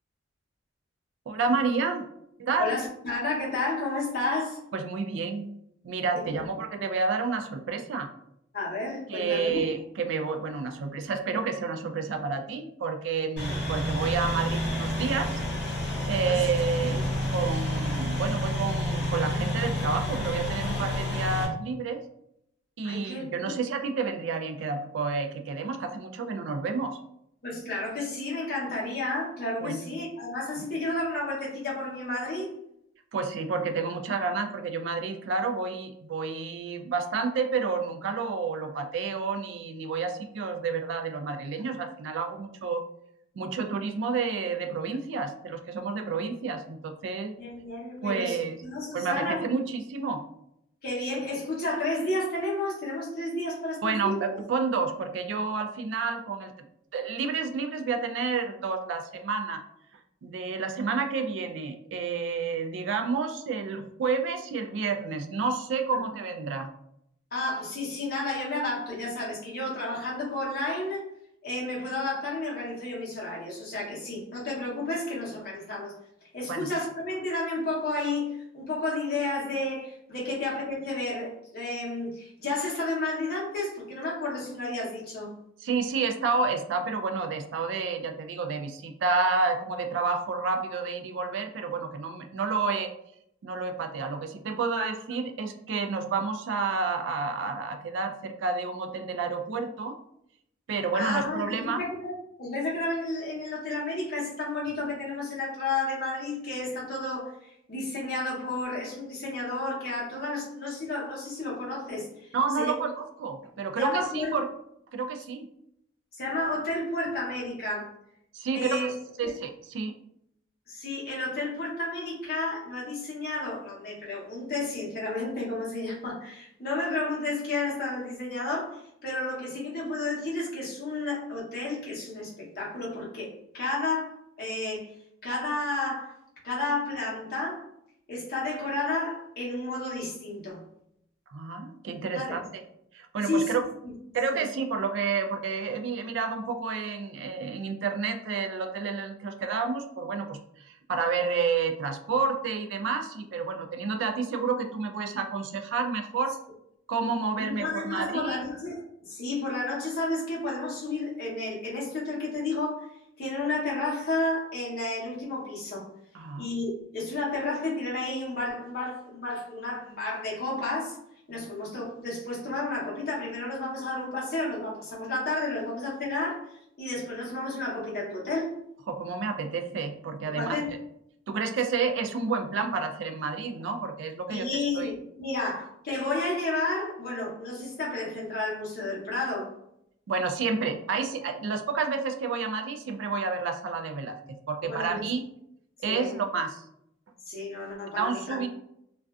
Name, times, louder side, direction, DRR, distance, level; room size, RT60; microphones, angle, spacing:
voice 1, 1.3-2.1 2.4-2.8 4.7-5.5 5.8-8.1 9.1-15.4 16.1-17.0 17.3-22.0 22.8-27.0 29.6-29.9 33.1-42.8 43.4-47.3 48.0-48.6 48.9-50.2 53.8-56.5 56.9-59.6 60.2-66.7 76.5-76.7 85.6-92.9 93.4-100.0 100.7-101.8 112.3-114.5 114.9-115.5 118.3-118.9 119.2-119.9 141.3-142.6 142.9-143.7 144.1-156.4 156.9-158.4 166.1-166.5 178.9-180.6 181.3-184.5 184.8-184.9 190.1-195.2 195.8-196.6 198.0-198.5, right 4 dB, 85° right, 6 dB, 0.3 m, -30 dB
voice 2, 2.6-4.6 6.1-6.5 8.5-9.6 16.2-16.4 16.8-16.9 22.8-23.5 27.4-32.5 47.4-48.4 48.6-49.6 50.8-54.4 67.3-71.0 71.4-75.9 76.3-85.3 94.8-94.9 100.9-102.1 102.4-112.3 112.6-112.7 113.8-114.4 116.1-117.9 118.5-118.9 119.3-119.4 120.7-134.9 135.2-136.2 136.4-137.6 138.1-140.6 142.1-142.4 143.2-143.6 144.3-144.4 157.4-162.9 163.2-165.9 166.4-171.0 171.3-178.5 180.3-180.7 184.3-189.5 194.7-195.1 195.9-196.2 197.2-198.4, left 2 dB, 55° left, -4 dB, 0.8 m, -32 dB
sound 1, 13.4-21.4, left 1 dB, 10° right, 1.2 m, -29 dB
2.4 x 2.2 x 2.3 m, 0.75 s
head